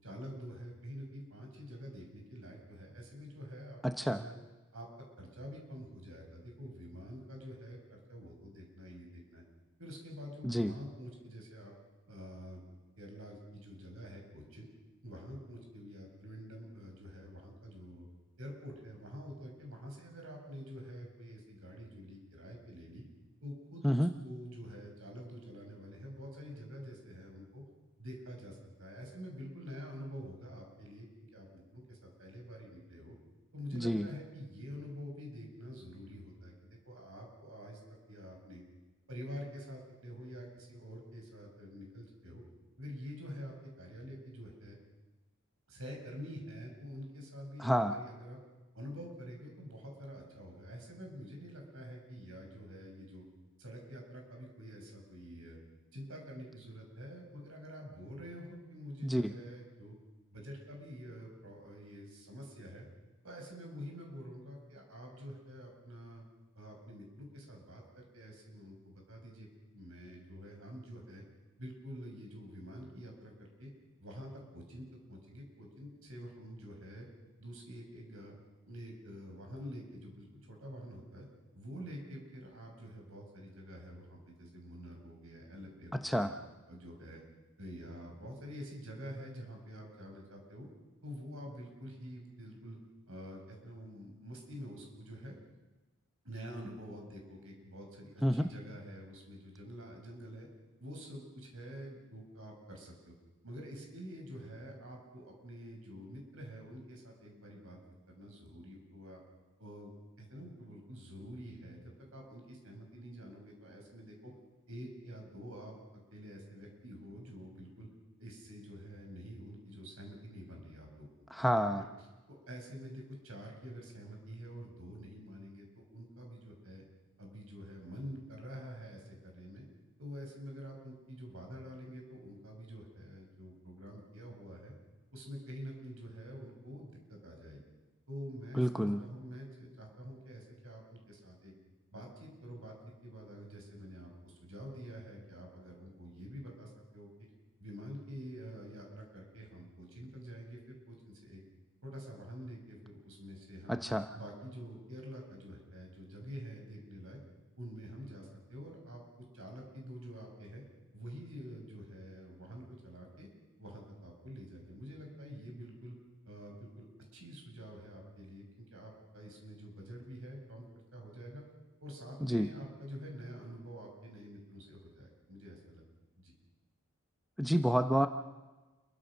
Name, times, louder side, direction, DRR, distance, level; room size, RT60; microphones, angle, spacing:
voice 1, 0.0-4.3 4.7-4.9 5.2-9.4 9.8-11.7 12.1-12.6 13.0-14.7 15.0-18.1 18.4-23.0 23.4-27.6 28.0-33.2 33.5-38.6 39.1-42.4 42.8-44.8 45.7-48.4 48.7-53.3 53.6-55.6 55.9-60.0 60.3-62.9 63.2-66.2 66.6-69.5 69.7-71.2 71.6-73.7 74.0-77.1 77.4-78.3 78.7-81.3 81.5-86.4 86.7-87.2 87.6-90.7 91.0-92.8 93.1-95.3 96.2-100.5 100.8-103.1 103.4-107.8 108.1-109.2 109.6-109.9 110.2-114.3 114.7-115.8 116.1-117.9 118.2-121.1 121.8-121.9 122.3-126.8 127.2-129.6 130.0-134.7 135.1-137.6 138.1-141.5 141.9-147.1 147.6-151.4 151.8-153.8 154.1-157.2 157.6-159.0 159.3-160.6 160.9-163.3 163.6-166.0 166.3-166.9 167.1-171.4 171.8-175.8 176.2-176.3, equal, 65° right, 2 dB, 7.3 m, -47 dB
voice 2, 3.8-4.2 10.4-10.7 23.8-24.1 33.7-34.1 47.6-48.0 59.0-59.3 85.9-86.3 98.2-98.5 121.3-121.8 138.5-139.0 153.7-154.1 172.3-172.5 177.4-178.1, equal, ahead, 6 dB, 0.8 m, -29 dB
28.5 x 23.5 x 6.5 m, 1.2 s
head